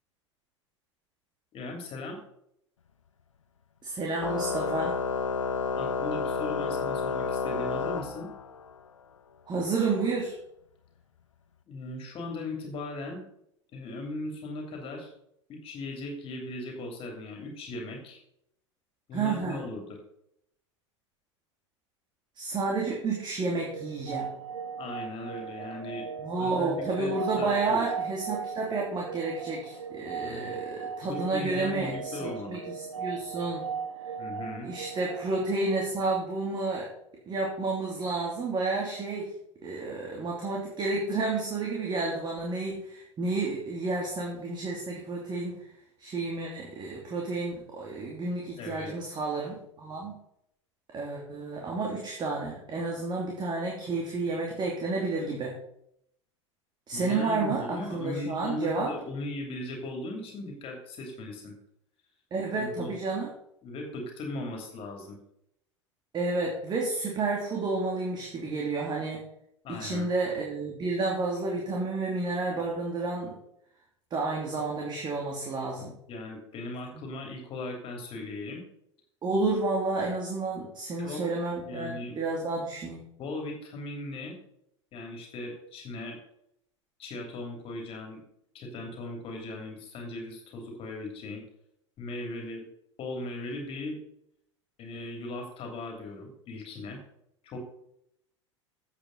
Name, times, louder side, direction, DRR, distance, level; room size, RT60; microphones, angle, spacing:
voice 1, 1.5-2.2 5.8-8.3 11.7-13.2 13.7-15.1 15.5-18.2 19.1-20.0 24.8-26.0 26.4-27.8 30.2-30.6 31.0-32.6 34.2-34.7 48.6-48.9 56.9-61.5 62.5-62.9 63.6-65.2 69.6-70.1 76.1-78.6 81.0-81.2 81.6-82.1 83.2-84.4 84.9-86.2 87.0-88.2 88.5-91.4 92.0-92.7 93.0-94.0 94.8-97.0 97.4-97.6, left 2 dB, 35° left, 2 dB, 3.0 m, -38 dB
voice 2, 3.8-5.0 9.5-10.4 19.1-19.6 22.4-24.3 26.2-33.7 34.6-36.9 37.3-39.3 39.6-45.6 46.0-50.1 50.9-55.5 56.9-58.9 62.3-63.3 66.1-69.2 69.7-73.4 74.1-75.9 79.2-83.0, right 3 dB, 30° right, -2 dB, 2.8 m, -31 dB
Organ, 4.2-8.7, left 4 dB, 80° left, 0.9 m, -30 dB
sound 1, 23.7-36.5, right 6 dB, 75° right, 0.8 m, -38 dB
15.0 x 8.2 x 4.1 m, 0.75 s
figure-of-eight pair, 85°, 16 cm